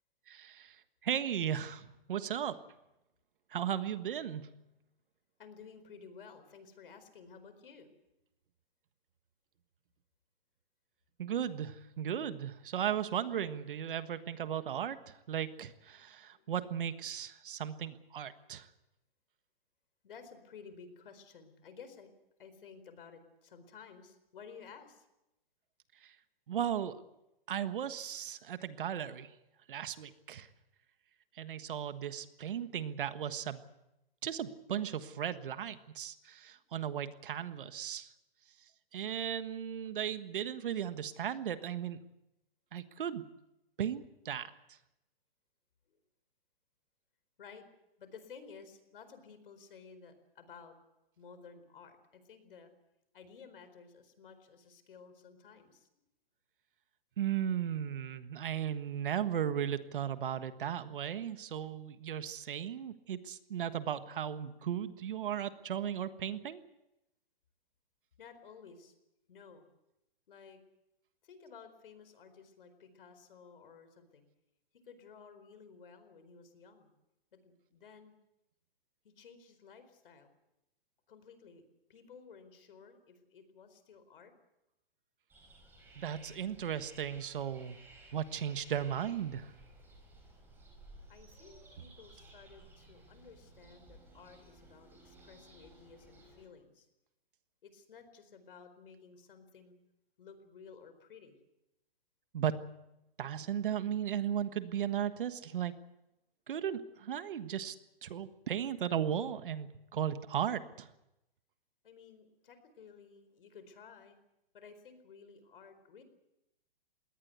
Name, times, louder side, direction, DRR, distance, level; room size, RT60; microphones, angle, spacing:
voice 1, 0.3-0.8 1.0-2.6 3.5-4.5 11.2-18.7 26.0-26.1 26.5-27.0 27.5-29.3 29.7-30.5 31.3-33.6 34.2-38.1 38.9-42.0 42.7-43.3 43.8-44.5 57.2-66.6 86.0-87.8 88.1-89.5 102.3-102.6 103.2-105.7 106.5-107.8 108.0-110.9, right 9 dB, 60° right, 12 dB, 1.5 m, -36 dB
voice 2, 5.4-7.9 15.9-16.5 20.0-22.1 22.4-25.1 45.9-46.0 47.4-47.7 48.0-50.8 51.2-52.7 53.1-55.9 68.2-68.9 69.3-69.6 70.3-70.6 71.2-74.3 74.9-76.9 77.3-78.1 79.0-80.3 81.1-81.6 81.9-84.3 91.1-96.9 97.6-99.7 100.2-101.4 111.8-114.2 114.5-116.0, left 6 dB, 65° left, 10 dB, 4.5 m, -54 dB
sound 1, 85.3-96.4, right 2 dB, 5° right, 4.4 m, -57 dB
21.5 x 17.5 x 8.2 m, 0.90 s
hypercardioid pair, 160°, 29 cm